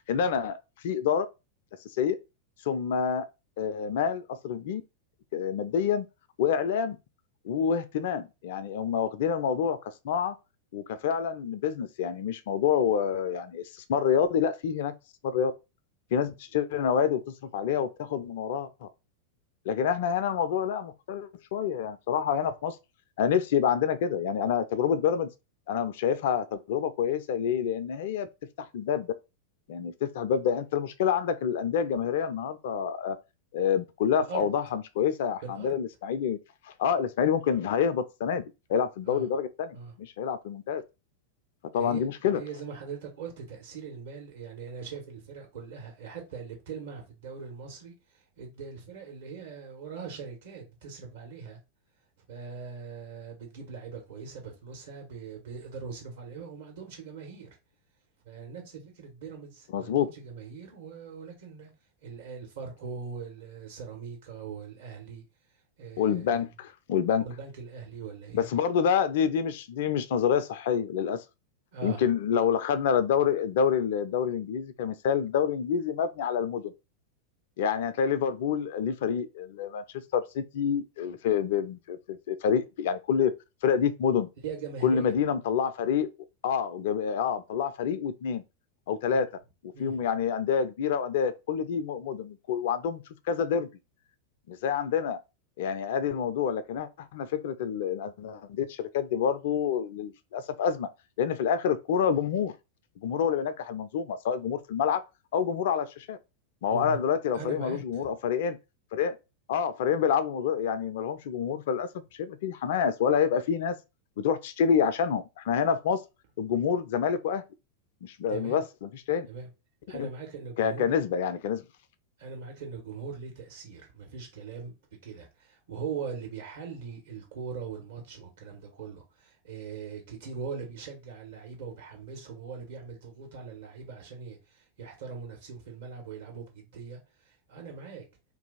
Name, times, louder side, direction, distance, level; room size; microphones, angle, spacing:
voice 1, 0.1-1.3 2.0-2.2 2.7-3.3 3.6-4.8 5.3-6.1 6.4-7.0 7.4-9.8 10.0-10.4 10.7-14.9 15.2-15.5 16.1-18.9 19.7-22.8 23.2-25.3 25.7-28.3 28.7-29.1 29.7-33.2 33.5-36.4 36.6-38.4 38.7-40.8 41.7-42.4 59.7-60.1 66.0-67.3 68.3-71.2 71.8-76.7 77.6-79.8 80.1-83.3 83.6-84.3 84.8-86.1 86.4-88.4 88.9-89.3 89.8-93.7 94.5-95.2 95.6-100.9 101.2-102.5 103.0-105.0 105.3-106.2 106.6-108.6 108.9-109.2 109.5-111.9 112.2-113.8 114.2-116.0 116.4-117.4 118.0-119.3 119.9-120.1 120.6-121.6, left 7 dB, 55° left, 0.4 m, -27 dB
voice 2, 35.4-35.8 39.0-39.3 39.7-39.9 41.8-51.6 52.3-57.5 58.2-61.7 62.0-65.2 65.8-66.2 67.2-68.5 71.7-72.0 84.4-85.1 89.1-89.2 89.7-90.0 106.7-107.0 107.3-108.1 118.3-118.6 119.3-119.5 119.9-120.9 122.2-124.7 125.0-138.1, right 5 dB, 60° right, 1.4 m, -41 dB
2.8 x 2.7 x 4.0 m
figure-of-eight pair, 90°, 0 cm